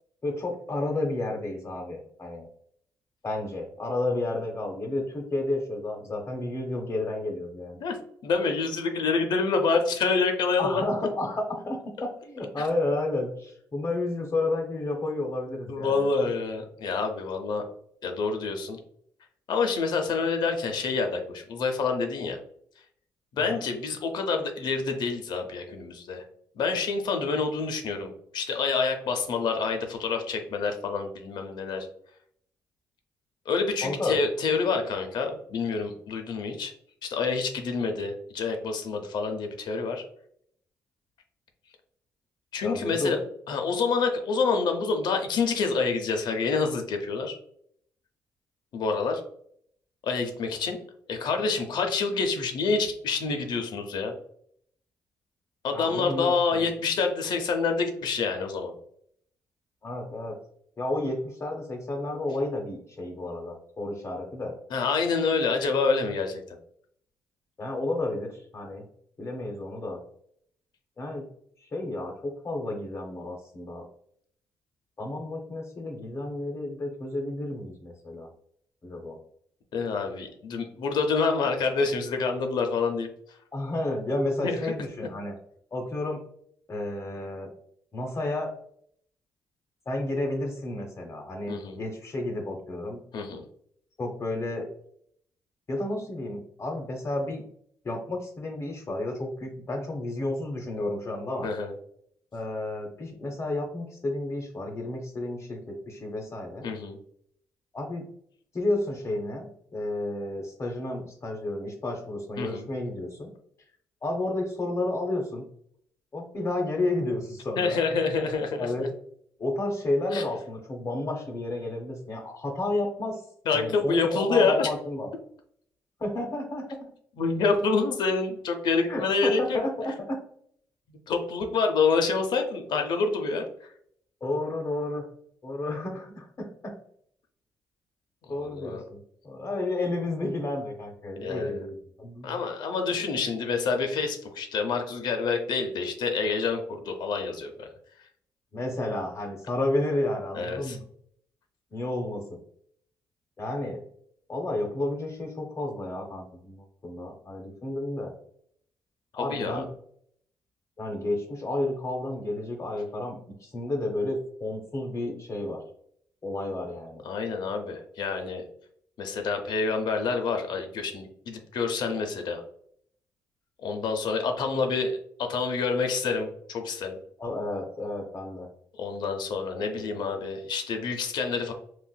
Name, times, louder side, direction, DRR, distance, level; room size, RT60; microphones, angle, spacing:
voice 1, 0.2-2.5 3.2-7.8 10.6-16.1 23.4-23.6 33.8-34.2 42.6-43.2 55.7-56.7 59.8-60.4 60.8-64.5 67.6-68.8 69.2-70.0 71.0-71.2 71.6-73.9 75.0-78.3 78.8-79.2 83.5-85.4 85.7-86.2 86.7-87.5 87.9-88.5 89.9-93.0 94.0-94.7 95.7-97.4 97.8-101.5 102.3-106.6 107.7-108.0 108.5-113.3 114.0-115.5 116.1-117.8 118.6-118.9 119.4-123.2 123.5-125.1 126.0-126.9 128.9-130.2 134.2-135.0 135.4-136.7 138.3-142.3 148.5-150.8 151.7-152.4 153.4-153.8 154.3-158.1 159.1-159.7 160.8-165.6 166.2-167.0 177.2-178.5 179.6-180.1, left 2 dB, 35° left, 0 dB, 0.8 m, -31 dB
voice 2, 8.2-10.8 15.7-17.6 18.0-18.8 19.5-22.4 23.3-26.2 26.6-31.9 33.5-36.7 37.0-40.0 42.5-43.2 43.5-47.3 48.7-49.2 50.0-50.8 51.1-54.1 55.6-58.7 64.7-66.4 79.7-83.1 84.4-84.7 91.5-91.8 93.1-93.4 101.4-101.7 106.6-107.0 112.4-112.6 117.6-118.9 120.1-120.2 123.5-124.7 127.2-129.6 131.1-133.5 138.4-138.8 141.2-141.7 142.2-147.7 150.3-150.8 159.1-159.6 167.0-168.4 169.0-172.4 173.6-177.0 178.8-181.5, left 4 dB, 70° left, 5 dB, 0.6 m, -27 dB
4.0 x 2.4 x 2.3 m, 0.65 s
supercardioid pair, 55°, 8 cm